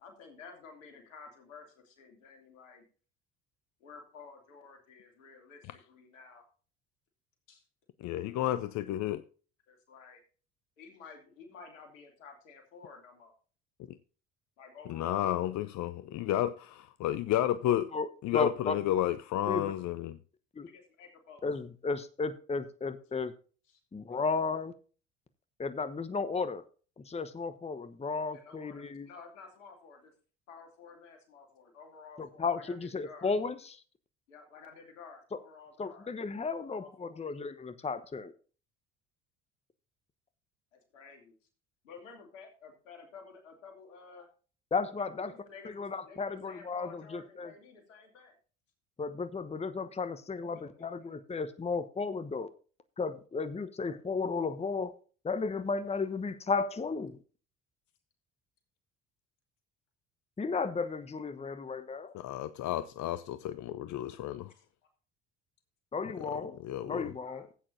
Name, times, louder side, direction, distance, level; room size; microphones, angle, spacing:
voice 1, 0.0-2.9 3.8-6.4 7.5-7.6 9.7-10.2 10.8-13.3 14.6-15.4 20.6-21.4 23.7-23.8 28.3-30.1 30.5-33.3 34.3-36.1 36.5-37.2 40.7-41.3 41.8-44.3 45.0-48.4 50.4-51.2 64.6-64.7 67.2-67.5, left 5 dB, 80° left, 2.8 m, -52 dB
voice 2, 8.0-9.2 13.9-14.0 14.9-17.9 18.2-20.2 62.1-64.5 66.2-66.3 66.6-67.1, left 12 dB, 50° left, 0.7 m, -31 dB
voice 3, 18.3-18.7 19.5-19.7 20.5-20.7 21.4-23.3 23.9-24.7 25.6-26.6 27.0-29.1 32.2-33.8 35.8-38.3 44.7-45.3 45.6-47.5 49.0-52.5 53.0-54.9 55.2-57.2 60.4-62.1 65.9-66.6 66.8-67.5, left 4 dB, 15° left, 1.0 m, -34 dB
15.5 x 8.8 x 2.7 m
hypercardioid pair, 60°, 38 cm